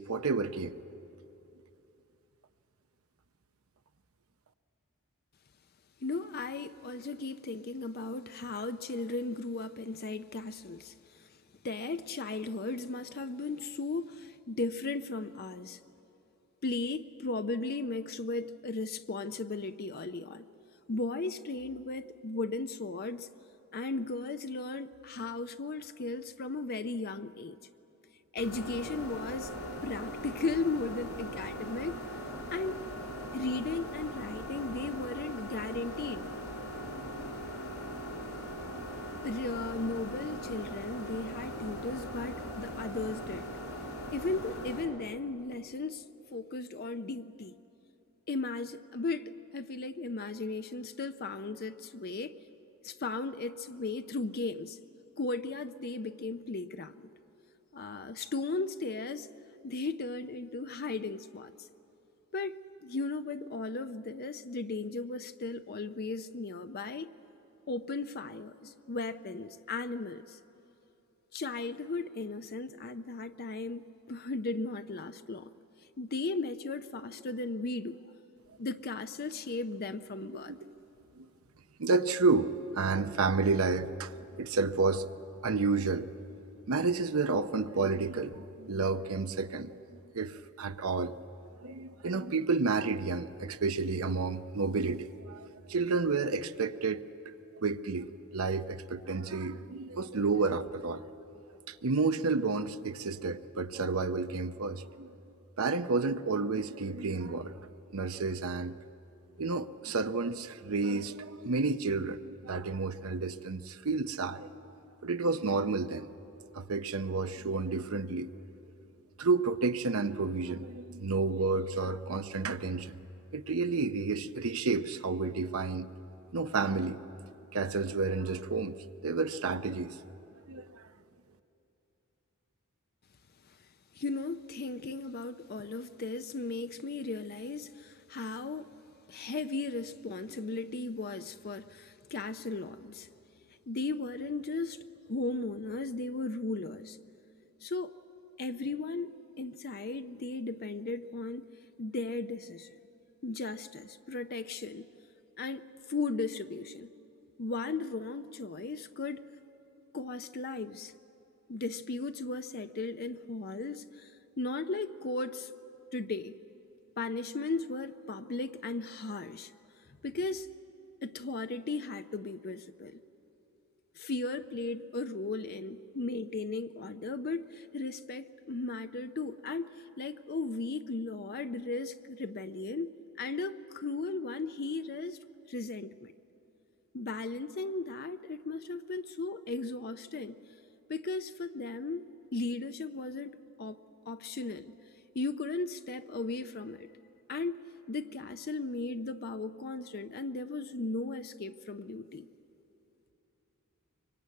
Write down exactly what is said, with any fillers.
whatever came. You know, I also keep thinking about how children grew up inside castles. Their childhoods must have been so different from ours. Play probably mixed with responsibility early on. Boys trained with wooden swords, and girls learned household skills from a very young age. Education was practical more than academic, and reading and writing they weren't guaranteed. Re- noble children they had tutors, but the others did. Even even then, lessons focused on duty. Imagine, but I feel like imagination still found its way, found its way through games. Courtyards they became playground. Uh, stone stairs they turned into hiding spots. But you know, with all of this, the danger was still always nearby. Open fires, weapons, animals. Childhood innocence at that time did not last long. They matured faster than we do. The castle shaped them from birth. That's true, and family life itself was unusual. Marriages were often political, love came second, if at all. You know, people married young, especially among nobility. Children were expected quickly, life expectancy was lower after all. Emotional bonds existed, but survival came first. Parent wasn't always deeply involved. Nurses and you know servants raised many children. That emotional distance feels sad, but it was normal then. Affection was shown differently through protection and provision, no words or constant attention. It really re- reshapes how we define no family. Castles weren't just homes; they were strategies. You know, thinking about all of this makes me realize how heavy responsibility was for castle lords. They weren't just homeowners, they were rulers. So everyone inside they depended on their decision, justice, protection, and food distribution. One wrong choice could cost lives. Disputes were settled in halls, not like courts today. Punishments were public and harsh because authority had to be visible. Fear played a role in maintaining order, but respect mattered too. And like a weak lord risked rebellion, and a cruel one he risked resentment. Balancing that, it must have been so exhausting because for them, leadership wasn't op- optional. You couldn't step away from it. And the castle made the power constant, and there was no escape from duty.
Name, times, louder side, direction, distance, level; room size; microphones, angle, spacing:
voice 1, 0.1-0.7 80.5-80.6 81.2-81.3 81.8-85.1 85.4-86.1 86.7-89.8 90.1-91.1 91.6-97.0 97.6-98.1 98.3-101.0 101.7-105.1 105.6-108.7 109.4-114.5 115.0-116.1 116.5-118.3 119.2-122.9 123.3-125.9 126.3-127.0 127.5-128.7 129.0-130.0 130.5-130.8, right 4 dB, 75° right, 0.7 m, -30 dB
voice 2, 6.0-11.3 11.6-15.8 16.6-20.5 20.9-23.3 23.7-27.6 28.3-29.5 29.8-32.0 32.5-32.8 33.3-36.3 39.2-43.5 44.1-47.5 48.3-52.4 52.8-54.8 55.2-57.1 57.7-59.3 59.6-61.7 62.3-67.1 67.7-70.4 71.3-75.5 76.0-78.0 78.6-80.5 133.5-133.6 133.9-138.7 139.1-143.1 143.7-144.8 145.1-147.0 147.6-148.0 148.4-151.5 151.8-152.8 153.2-154.9 155.4-156.9 157.4-159.2 159.9-160.9 161.5-164.1 164.4-165.5 165.9-166.4 167.0-169.5 170.0-170.5 171.0-173.0 174.0-182.9 183.2-185.2 185.5-186.1 186.9-190.4 190.9-192.0 192.3-193.8 194.1-194.7 195.1-196.9 197.3-197.6 197.9-202.3, left 3 dB, 45° left, 0.6 m, -36 dB
sound 1, 28.4-44.8, equal, 85° left, 5.2 m, -40 dB
24.0 x 24.0 x 9.4 m
head